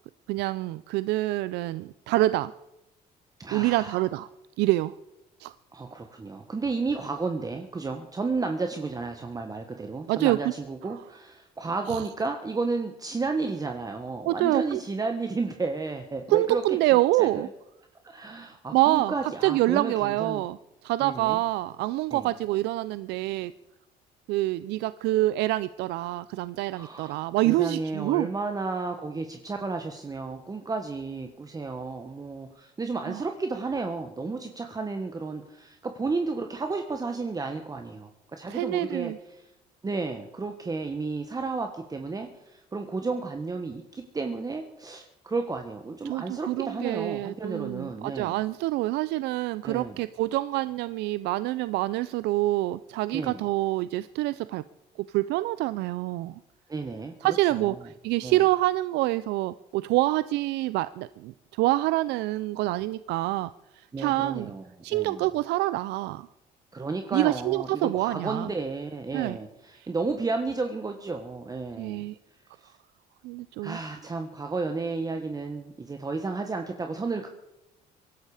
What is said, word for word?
그 그냥 "그들은 다르다. 우리랑 다르다." 이래요. 어 그렇군요. 근데 이미 과거인데 그죠? 전 남자친구잖아요 정말 말 그대로. 전 맞아요. 그 남자친구고 과거니까 이거는 지난 일이잖아요. 맞아요. 완전히 그 지난 일인데 왜 꿈도 그렇게 꾼대요. 집착을 아 막 꿈까지. 갑자기 아 연락이 그러면 굉장히 와요. 네네. 자다가 악몽 꿔 네. 가지고 일어났는데 그 "네가 그 애랑 있더라. 그 남자애랑 있더라." 막 이런 세상에 식이에요. 얼마나 거기에 집착을 하셨으면 꿈까지 꾸세요. 어머. 근데 좀 안쓰럽기도 하네요. 너무 집착하는 그런 그러니까 본인도 그렇게 하고 싶어서 하시는 게 아닐 거 아니에요. 그러니까 자기도 세뇌를 모르게 네 그렇게 이미 살아왔기 때문에 그런 고정관념이 있기 때문에 그럴 거 아니에요. 어 좀 저도 안쓰럽기도 그런 하네요 게 음 한편으로는. 맞아요. 네. 안쓰러워요. 사실은 예. 그렇게 고정관념이 많으면 많을수록 자기가 네. 더 이제 스트레스 받고 불편하잖아요. 네네. 사실은 뭐 그렇죠. 이게 네. 싫어하는 거에서 뭐 좋아하지 마 나 좋아하라는 건 아니니까 네 그냥 그러네요. "신경 네. 끄고 살아라. 네가 신경 그러니까요. 써서 이거 뭐 하냐." 예. 과거인데 예. 너무 비합리적인 거죠. 예. 네. 근데 좀 아 참 과거 연애의 이야기는 이제 더 이상 하지 않겠다고 선을 그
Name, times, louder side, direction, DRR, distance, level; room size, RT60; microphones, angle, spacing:
voice 1, 0.3-2.5 3.5-4.3 4.6-4.9 5.4-5.5 10.1-10.4 11.9-12.0 14.3-14.8 16.3-17.5 18.7-19.1 19.4-23.5 24.3-28.3 33.1-33.2 38.5-39.2 46.1-54.6 55.1-56.4 57.2-64.5 64.8-66.3 67.1-68.5 69.1-69.4 69.8-69.9 71.8-72.2 73.2-73.8, right 17 dB, 85° right, 16 dB, 0.5 m, -26 dB
voice 2, 3.4-4.0 5.7-16.8 17.2-17.5 18.0-20.4 21.0-21.4 22.1-22.3 26.7-39.5 39.8-48.4 49.6-50.0 53.1-53.4 56.7-57.8 58.2-58.4 63.9-64.6 64.9-65.3 66.7-72.0 72.6-72.7 73.6-77.3, right 3 dB, 20° right, 5 dB, 1.4 m, -32 dB
23.0 x 12.5 x 5.0 m, 0.92 s
cardioid pair, 110°, 17 cm